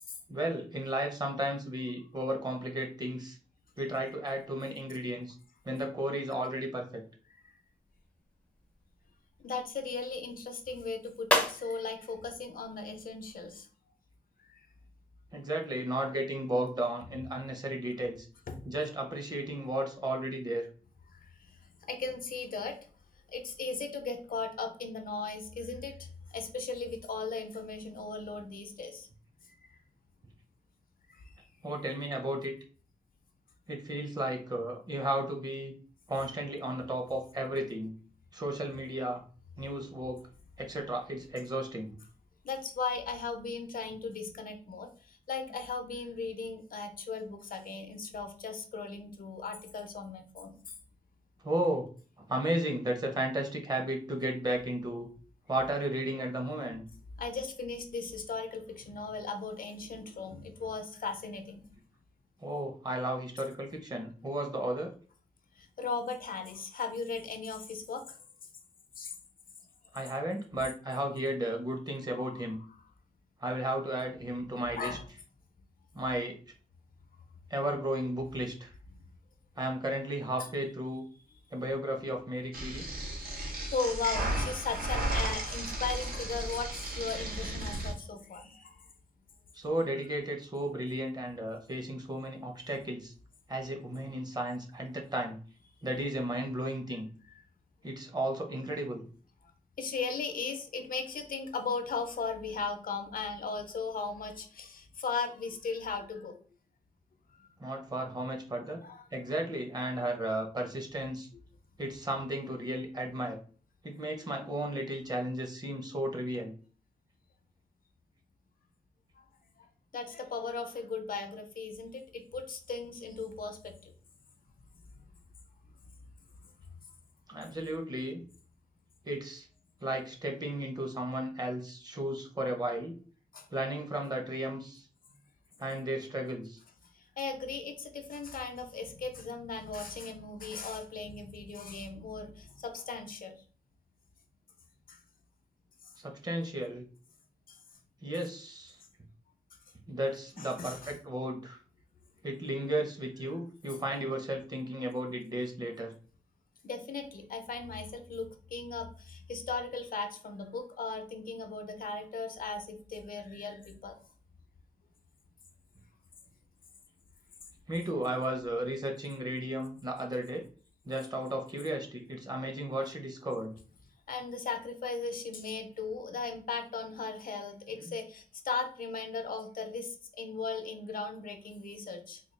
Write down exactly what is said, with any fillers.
Well, in life, sometimes we overcomplicate things. We try to add too many ingredients when the core is already perfect. That's a really interesting way to put it. So, like focusing on the essentials. Exactly, not getting bogged down in unnecessary details, just appreciating what's already there. I can see that. It's easy to get caught up in the noise, isn't it? Especially with all the information overload these days. Oh, tell me about it. It feels like uh, you have to be constantly on the top of everything social media, news, work, et cetera. It's exhausting. That's why I have been trying to disconnect more. Like I have been reading actual books again instead of just scrolling through articles on my phone. Oh, amazing. That's a fantastic habit to get back into. What are you reading at the moment? I just finished this historical fiction novel about ancient Rome. It was fascinating. Oh, I love historical fiction. Who was the author? Robert Harris. Have you read any of his work? I haven't, but I have heard uh, good things about him. I will have to add him to my list, my ever growing book list. I am currently halfway through a biography of Mary Curie. Oh wow, she's such an uh, inspiring figure. What's your impression of her so far? So dedicated, so brilliant, and uh, facing so many obstacles as a woman in science at that time. That is a mind blowing thing. It's also incredible. It really is. It makes you think about how far we have come and also how much far we still have to go. Not far, how much further? Exactly, and her uh, persistence, it's something to really admire. It makes my own little challenges seem so trivial. That's the power of a good biography, isn't it? It puts things into perspective. Absolutely, it's like stepping into someone else's shoes for a while, learning from the triumphs and their struggles. I agree, it's a different kind of escapism than watching a movie or playing a video game, more substantial. Substantial, yes, that's the perfect word. It lingers with you. You find yourself thinking about it days later. Definitely, I find myself looking up historical facts from the book or thinking about the characters as if they were real people. Me too. I was uh, researching radium the other day, just out of curiosity. It's amazing what she discovered. And the sacrifices she made too, the impact on her health. It's a stark reminder of the risks involved in groundbreaking research.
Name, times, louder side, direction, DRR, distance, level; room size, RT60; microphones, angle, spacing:
voice 1, 0.3-3.4 3.8-5.3 5.7-7.0 15.3-18.3 18.7-20.7 31.6-32.5 33.7-35.7 36.1-37.9 38.3-39.2 39.6-40.2 40.6-42.0 51.4-51.9 52.2-55.1 55.5-56.8 62.4-64.9 69.9-72.6 73.4-75.0 75.9-76.4 77.5-78.7 79.6-81.0 81.5-82.8 89.5-93.1 93.5-95.4 95.8-97.1 97.8-99.0 107.6-108.8 109.1-111.3 111.8-113.4 113.8-116.5 127.3-128.2 129.0-129.5 129.8-132.9 133.5-134.8 135.6-136.6 146.0-146.8 148.0-148.8 149.9-151.6 152.2-155.9 167.7-170.4 170.8-173.5 177.8-177.9, right 1 dB, 25° right, 3 dB, 0.7 m, -34 dB
sound 1, 7.6-13.6, left 1 dB, 10° left, 0.5 m, -37 dB
voice 2, 9.4-13.7 14.4-14.7 18.5-18.6 21.1-22.8 23.3-29.1 29.5-29.6 31.1-31.3 42.4-50.7 57.2-61.6 65.5-68.2 69.0-69.1 72.1-72.4 74.8-75.0 83.7-88.9 99.8-106.4 107.4-107.5 108.8-109.0 114.2-114.3 119.2-119.3 119.9-123.9 124.9-125.0 133.3-133.5 136.9-143.4 144.9-145.0 145.8-145.9 147.5-147.6 150.4-150.9 156.6-164.0 174.1-182.2, left 4 dB, 70° left, 6 dB, 0.6 m, -37 dB
sound 2, 82.5-87.9, right 1 dB, 85° right, 0.9 m, -34 dB
3.8 x 2.3 x 3.2 m, 0.40 s
wide cardioid pair, 145°, 15 cm